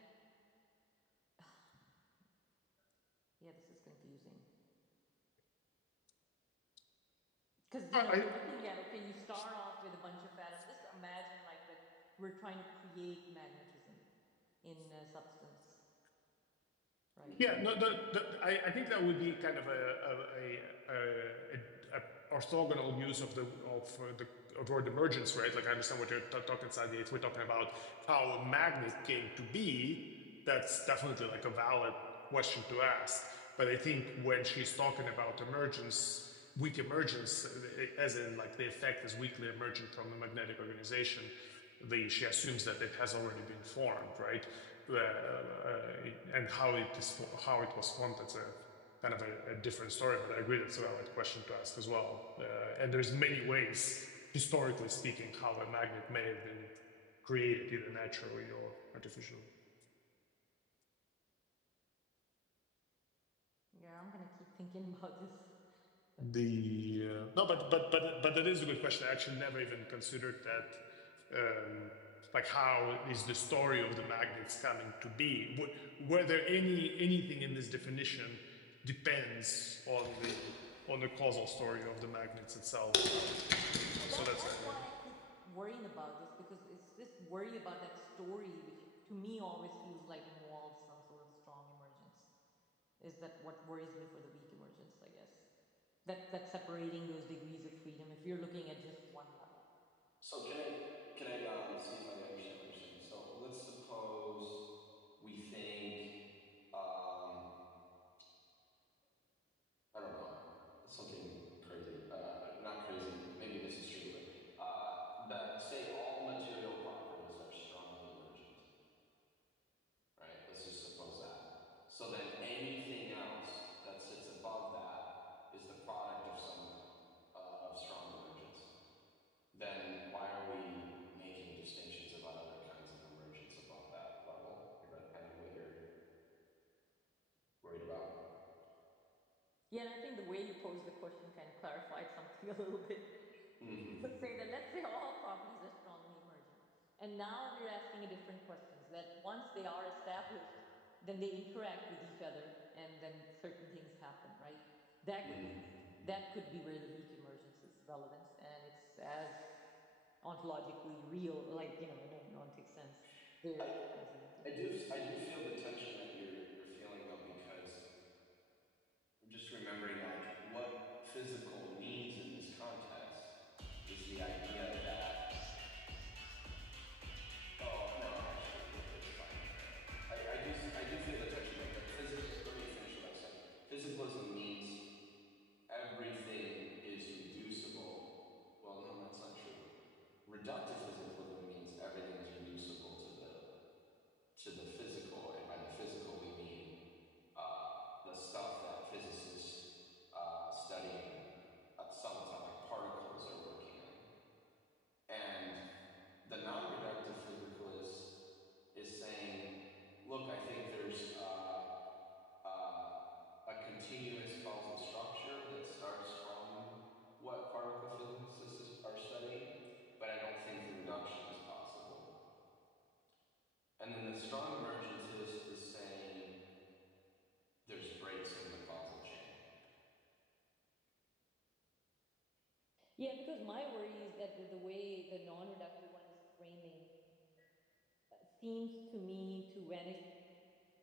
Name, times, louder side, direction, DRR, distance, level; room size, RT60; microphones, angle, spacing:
voice 1, 1.4-1.7 3.4-4.4 7.7-11.9 12.2-14.0 14.6-15.7 17.2-17.4 63.7-65.9 66.2-66.3 70.5-70.7 84.1-85.2 85.4-92.3 93.0-95.4 96.0-99.5 139.7-143.0 143.3-143.4 144.2-146.6 147.0-150.5 151.0-154.6 155.0-155.5 156.0-157.5 157.8-159.7 160.2-163.0 163.4-163.7 164.1-164.5 232.8-236.1 236.4-236.9 238.1-240.0, equal, 5° right, -2 dB, 0.6 m, -50 dB
voice 2, 7.9-8.2 17.4-22.1 22.3-30.0 30.5-31.9 32.3-48.5 49.0-54.1 54.3-56.7 57.2-58.7 59.0-59.4 66.2-70.7 71.3-71.9 72.3-78.6 78.8-80.5 80.9-84.7, left 5 dB, 90° left, 10 dB, 0.4 m, -38 dB
voice 3, 17.2-17.5 83.9-84.1 100.2-100.8 101.2-104.7 105.2-106.1 106.7-107.4 109.9-110.3 110.8-111.4 111.6-118.5 120.2-121.4 121.9-125.0 125.5-126.7 127.3-128.7 129.5-135.8 137.6-138.1 143.6-144.0 154.5-154.6 155.2-155.5 163.0-163.3 163.6-163.7 164.4-167.8 169.2-170.7 171.0-173.3 173.8-175.2 177.6-179.8 180.1-184.8 185.7-188.0 188.6-189.6 190.3-193.4 194.4-196.6 197.3-197.7 198.0-199.7 200.1-201.1 201.8-204.0 205.1-205.7 206.2-208.1 208.7-209.5 210.0-211.7 212.4-212.9 213.5-216.7 217.2-219.5 220.0-222.1 223.8-226.3 227.7-229.3 237.4-237.5, equal, 15° left, -7 dB, 2.5 m, -49 dB
sound 1, 80.0-81.0 81.4-81.8 82.3-82.4 82.9-84.6 85.0-85.1, left 4 dB, 65° left, 0.9 m, -38 dB
sound 2, 173.6-182.7, right 1 dB, 35° right, 1.4 m, -50 dB
16.5 x 8.3 x 4.1 m, 2.6 s
head